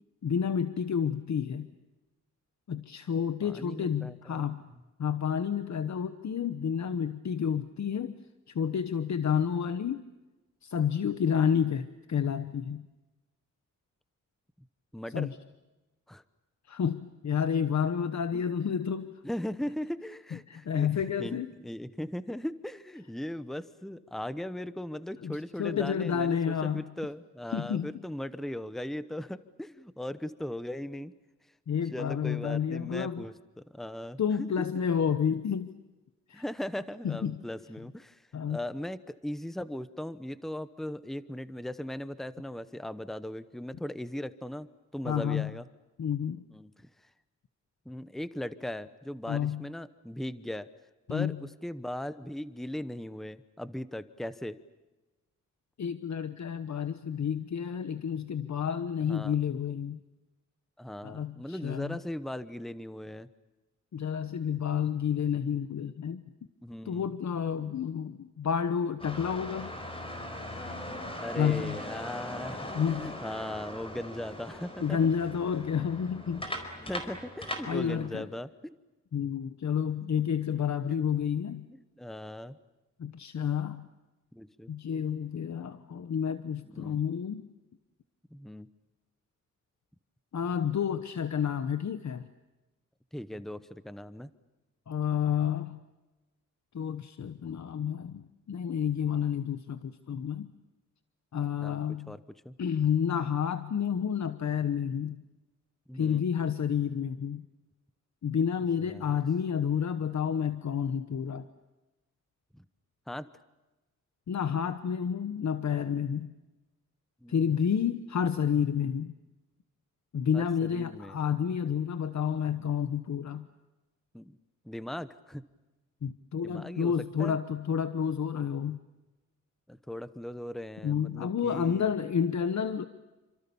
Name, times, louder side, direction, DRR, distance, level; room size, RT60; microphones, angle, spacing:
voice 1, 0.2-1.7 2.7-4.7 5.0-8.2 8.5-10.1 10.6-12.8 15.1-15.3 16.7-19.1 20.3-21.5 25.2-25.3 25.6-26.8 27.5-27.9 31.7-33.2 34.2-35.7 36.3-36.4 37.0-37.4 38.3-38.6 45.0-45.5 46.0-46.4 49.3-49.6 51.1-51.4 55.8-60.0 61.0-62.0 63.9-66.2 66.8-69.7 71.4-71.8 72.7-73.1 74.8-76.5 77.7-78.3 79.1-81.7 83.0-83.9 84.7-87.5 90.3-92.3 94.9-95.8 96.7-100.5 101.3-102.2 102.6-105.2 105.9-107.5 108.2-111.5 114.3-116.3 117.3-119.1 120.1-123.5 126.0-128.8 130.8-132.8, left 7 dB, 70° left, 11 dB, 1.1 m, -30 dB
voice 2, 3.4-4.4 14.9-15.3 16.1-16.2 18.3-18.4 19.2-20.9 21.2-31.1 31.9-34.5 36.3-44.7 44.9-45.6 46.5-46.9 47.8-50.7 51.1-54.6 59.0-59.3 60.8-63.3 66.6-67.1 71.1-75.0 76.8-78.5 80.9-81.0 82.0-82.6 84.3-84.7 86.7-87.0 88.3-88.7 93.1-94.3 101.6-101.8 102.1-102.5 105.9-106.2 108.8-109.2 112.5-112.6 113.1-113.3 117.2-117.3 120.3-121.5 124.1-124.4 124.6-125.4 126.4-126.9 127.2-127.4 129.7-131.9, left 1 dB, ahead, 13 dB, 0.9 m, -38 dB
sound 1, 69.0-78.1, left 1 dB, 20° left, 4.5 m, -40 dB
29.0 x 26.0 x 7.0 m, 1.1 s
wide cardioid pair, 160°, 30 cm